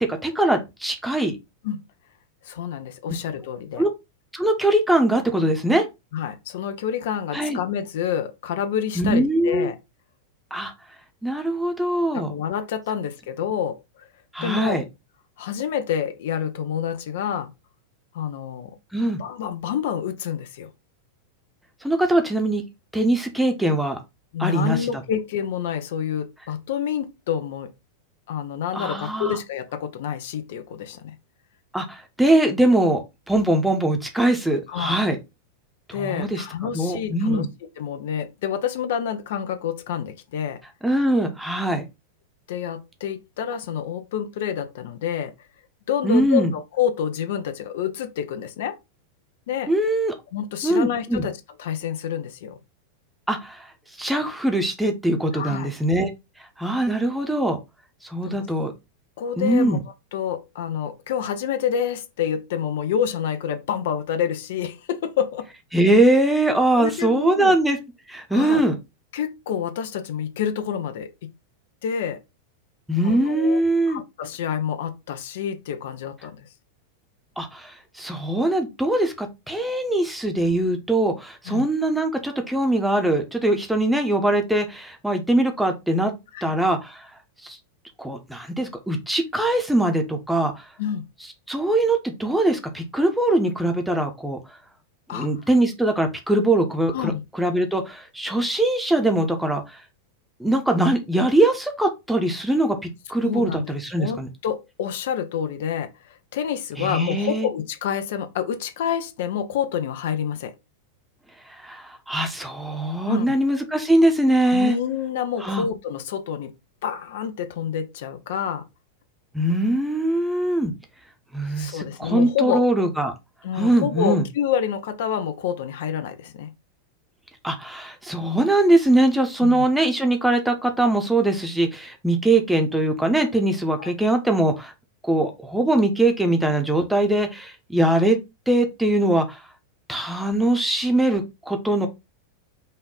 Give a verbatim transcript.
てか、手から近い。うん、そうなんです。おっしゃる通りで。そのその距離感がってことですね。はい、その距離感がはい。つかめず、空振りうしたりしーん。てあ、なるほなんかど。笑っちゃったんですけど、でも、はい。初めてやる友達が、あの、うん。バンバンバンバン打つんですよ。その方はちなみにテニス経験はありな何の経しだと？験もない、そういうバドミントンも、あの、なんなら学校でしああ。かやったことないしっていう子でしたね。あ、で、でも、ポンポンポンポン打ち返す。はい。はい。どうで、でしたか？楽しいもううん。楽しいってもうね、で、私もだんだん感覚を掴んできてうん、はい。で、やっていったら、そのオープンプレイだったので、どんどんどんどうん。んコートを自分たちが移っていくんですね。で、うーん。ほんと知らないうんうん。人たちと対戦するんですよ。あ、シャッフルしてっていうことなんではい。すね。ああ、なるほど。そうで、そだとこうで、もうほん。んと、あの、今日初めてですって言っても、もう容赦ないくらいバンバン打たれるし。へえ、ああ、それでそうなもんですはい、うん。結構私たちも行けるところまで行って、うあの、ーん。勝った試合もあったしっていう感じだったんです。あ、そうなんどうですか？テニスで言うと、うん。そんななんかちょっと興味がある、ちょっと人にね、呼ばれて、ま、行ってみるかってなったら、すこうなんですか、打ち返すまでとか、うん。そういうのってどうですか？ピックルボールに比べたら、こう、うあ。ん、テニスとだからピックルボールをくぶくらうん。比べると、初心者でもだから、なんか、なやりやすかったりするのがピックルボールだったりそうなんです。ほんするんですかね？とおっしゃる通りで、テニスへはもうほぼえ。打ち返せまあ、打ち返してもコートには入りません。あ、そんなうん。に難しいんですね。みんなもうコは。ートの外にバーンって飛んでっちゃうかうーん。むずそうですね、もうほぼコントロールがうん、うんほぼきうん。ゅうわりの方はもうコートに入らないですね。あ、そうなんですね。じゃ、うん。そのね、一緒に行かれた方もそうですし、未経験というかね、テニスは経験あっても、こう、ほぼ未経験みたいな状態でやれてっていうのは、楽しめることの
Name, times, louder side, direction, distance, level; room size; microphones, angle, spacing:
voice 1, 0.0-1.3 3.8-3.9 4.3-5.9 7.3-7.6 9.0-9.7 10.5-10.7 11.2-12.3 14.3-14.8 18.9-19.2 21.8-22.6 22.9-24.0 24.4-24.8 28.7-29.4 31.7-35.2 35.9-37.5 40.8-41.8 46.0-46.5 49.7-50.1 50.6-51.3 53.3-53.6 54.0-56.1 56.6-57.6 58.0-58.7 59.4-59.8 65.7-67.8 68.1-68.8 72.9-74.0 77.4-86.1 86.4-87.1 87.4-87.6 88.0-90.6 91.5-94.4 95.1-99.8 100.4-102.8 103.1-104.3 106.8-107.5 111.6-114.8 115.4-115.6 119.3-120.7 121.3-123.1 123.5-124.2 127.4-134.7 135.1-138.2 138.5-139.4 139.9-141.9, right 1 dB, 5° right, 0.9 m, -22 dB
voice 2, 2.4-3.9 6.1-9.8 12.1-14.1 14.4-14.8 15.4-17.5 18.1-18.8 19.2-20.7 24.3-27.7 28.3-31.2 34.7-35.0 35.9-40.6 42.5-45.3 45.9-48.8 49.5-49.7 50.3-52.6 55.3-55.7 58.2-58.4 59.2-59.8 60.1-65.5 66.7-67.6 68.3-68.6 69.1-71.1 71.8-72.2 73.0-73.6 73.9-76.5 81.5-81.6 86.3-86.5 90.8-91.0 95.1-95.3 96.9-97.2 103.2-105.9 106.3-110.5 113.1-113.3 114.5-116.5 116.8-118.6 121.6-122.7 123.4-126.5 129.4-129.7 133.8-133.9, left 8 dB, 55° left, 0.6 m, -28 dB
5.4 x 2.6 x 3.8 m
figure-of-eight pair, 90°, 0 cm